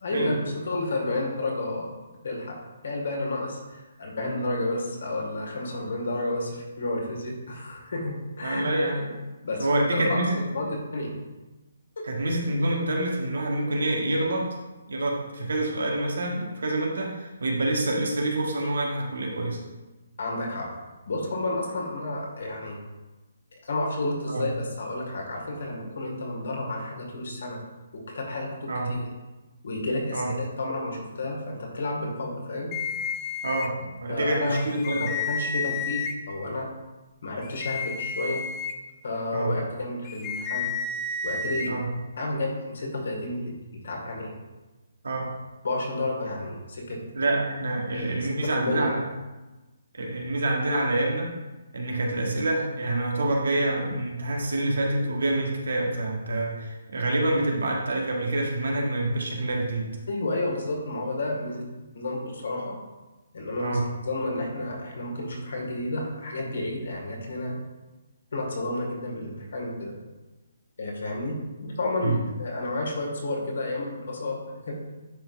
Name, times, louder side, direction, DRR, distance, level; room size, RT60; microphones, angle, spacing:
voice 1, 0.0-1.9 2.2-8.7 8.9-9.1 9.4-10.2 10.5-11.1 20.2-20.7 21.1-22.8 23.5-27.6 28.1-29.1 29.6-32.7 34.1-34.6 34.8-36.7 37.2-38.4 39.0-40.7 41.2-41.8 42.2-43.4 43.8-44.3 45.6-47.0 47.9-48.9 60.1-61.7 61.9-62.7 63.3-67.6 68.3-69.9 70.8-74.8, left 2 dB, 70° left, 0 dB, 1.8 m, -31 dB
voice 2, 8.4-9.0 9.6-10.4 12.0-14.5 14.9-19.6 24.3-24.5 28.7-28.9 30.1-30.3 33.4-35.1 39.3-39.5 41.6-41.9 45.0-45.3 47.1-49.0 49.9-51.3 51.7-59.9 63.6-63.9 72.0-72.2, right 1 dB, 80° right, 0 dB, 1.4 m, -27 dB
sound 1, 32.7-33.7 34.5-36.1 37.4-38.7 40.0-41.7, left 5 dB, 20° left, 0.4 m, -31 dB
10.0 x 3.9 x 2.5 m, 1.1 s
hypercardioid pair, 155°, 0 cm